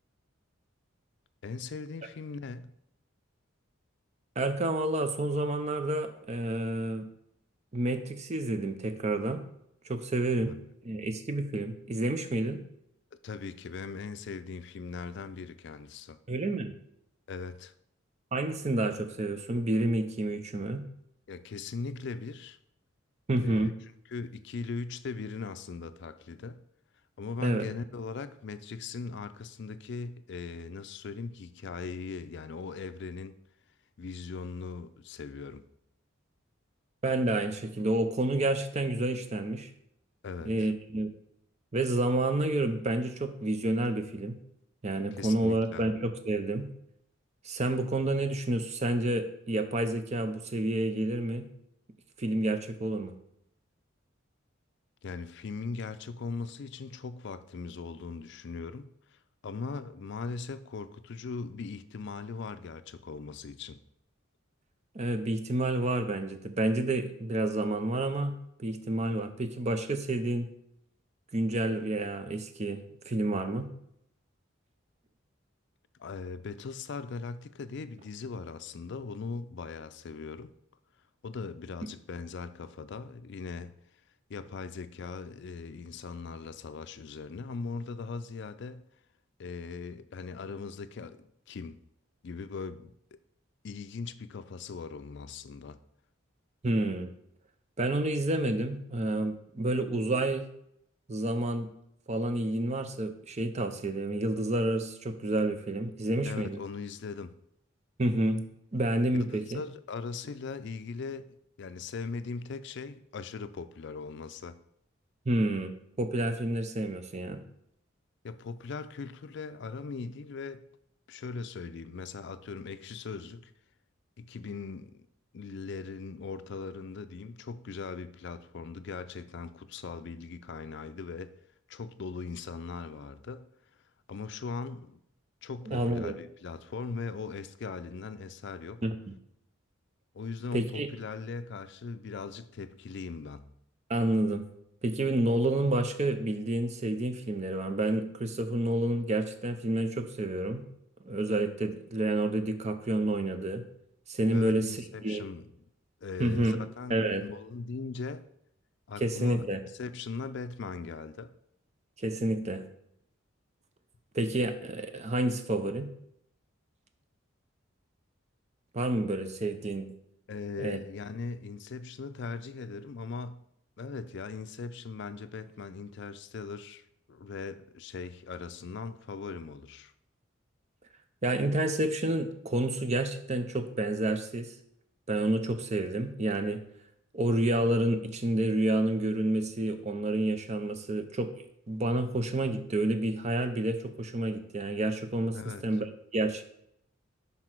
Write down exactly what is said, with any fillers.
En sevdiğin film ne? Erkan valla son zamanlarda eee Matrix'i izledim tekrardan. Çok severim. E, eski bir film. İzlemiş miydin? Tabii ki benim en sevdiğim filmlerden biri kendisi. Öyle mi? Evet. Hangisini daha çok seviyorsun? Biri mi, iki mi, üçü mü? Ya kesinlikle bir. Hı E, hı. Çünkü iki ile üç de birin aslında taklidi. Ama ben Evet. genel olarak Matrix'in arkasındaki e, nasıl söyleyeyim hikayeyi yani o evrenin vizyonunu seviyorum. Ben de aynı şekilde. O konu gerçekten güzel işlenmiş. Evet. E, ve zamanına göre bence çok vizyoner bir film. Yani konu olarak Kesinlikle. ben çok sevdim. Sen bu konuda ne düşünüyorsun? Sence yapay zeka bu seviyeye gelir mi? Film gerçek olur mu? Yani filmin gerçek olması için çok vaktimiz olduğunu düşünüyorum. Ama maalesef korkutucu bir ihtimali var gerçek olması için. Evet, bir ihtimal var bence de. Bence de biraz zaman var ama bir ihtimal var. Peki başka sevdiğin güncel veya eski film var mı? Ee, Battlestar Galactica diye bir dizi var aslında. Onu bayağı seviyorum. O da birazcık benzer kafada. Yine yapay zeka, e, insanlarla savaş üzerine. Ama orada daha ziyade e, hani aramızdaki kim gibi böyle ilginç bir kafası var onun aslında. Hmm. Ben onu izlemedim. Ee, böyle uzay, zaman falan ilgin varsa şeyi tavsiye ederim. Yıldızlar Arası çok güzel bir film. İzlemiş Evet, miydin? onu izledim. Hı hı. Beğendin mi peki? Yıldızlar arasıyla ilgili yani sevmediğim tek şey aşırı popüler olması. Hmm. Popüler filmleri sevmiyorsun yani. Ya popüler kültürle aram iyi değil ve şöyle söyleyeyim. Mesela atıyorum Ekşi Sözlük iki binlerin ortalarında diyeyim çok güzel bir platformdu. Gerçekten kutsal bir ilgi kaynağıydı ve çok dolu insanlar vardı. Ama şu an çok popüler bir Anladım. platform ve o eski halinden eser Hı yok. hı. O yüzden o Peki popülerliğe karşı birazcık tepkiliyim ben. Anladım. Peki bir Nolan'ın başka bildiğin, sevdiğin filmleri var mı? Ben Christopher Nolan'ın gerçekten filmlerini çok seviyorum. Özellikle Leonardo DiCaprio'nun oynadığı. Senin böyle Evet, sevdiğin... Inception. Hı Ee, hı. zaten Evet, Nolan deyince aklıma kesinlikle. Inception'la Batman geldi. Kesinlikle. Peki e, hangisi favori? Var mı böyle sevdiğin? Ee, E, Yani Inception'ı tercih ederim ama evet ya Inception bence Batman, Interstellar ve şey arasından favorim olur. Yani Interception'ın konusu gerçekten çok benzersiz. Ben onu çok sevdim. Yani o rüyaların içinde rüyanın görünmesi, onların yaşanması çok bana hoşuma gitti. Öyle bir hayal bile çok hoşuma gitti. Yani gerçek olmasını isterim Evet. ben. Gerçek.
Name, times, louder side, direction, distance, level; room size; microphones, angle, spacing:
voice 1, 1.4-2.7 10.4-10.6 13.2-16.2 17.3-17.7 21.3-22.6 23.4-23.7 24.1-26.6 27.2-33.4 34.0-35.6 40.2-40.7 45.1-45.8 55.0-63.8 76.0-80.5 81.2-83.7 84.3-88.8 89.4-91.8 92.2-92.9 93.6-95.8 106.2-107.3 109.1-114.6 118.2-120.7 121.1-123.5 124.2-125.0 125.3-131.3 131.7-133.4 134.1-135.0 135.4-138.8 140.1-143.5 154.3-155.5 156.0-156.9 157.2-158.3 158.9-159.4 159.8-161.3 170.3-173.4 173.8-179.9 195.3-195.6, left 4 dB, 60° left, 0.4 m, -39 dB
voice 2, 4.4-7.1 7.7-9.4 9.8-10.6 10.8-12.6 16.3-16.7 18.3-20.9 23.3-23.7 27.4-27.7 37.0-39.7 40.4-41.1 41.7-44.4 44.8-46.7 47.4-51.5 52.2-53.1 64.9-70.5 71.3-73.7 96.6-97.1 97.8-100.5 101.1-101.7 102.1-106.6 108.0-108.4 108.7-109.6 115.3-117.4 135.7-136.2 138.8-138.9 140.5-140.9 143.9-144.5 144.8-150.7 151.0-153.6 154.1-155.2 156.2-157.2 159.0-159.6 162.0-162.6 164.1-165.9 168.7-169.9 170.6-170.8 181.2-184.5 185.1-186.6 187.1-191.3 191.7-195.4 195.6-195.9 196.1-196.4, right 1 dB, 35° right, 0.6 m, -29 dB
6.0 x 5.4 x 4.5 m
head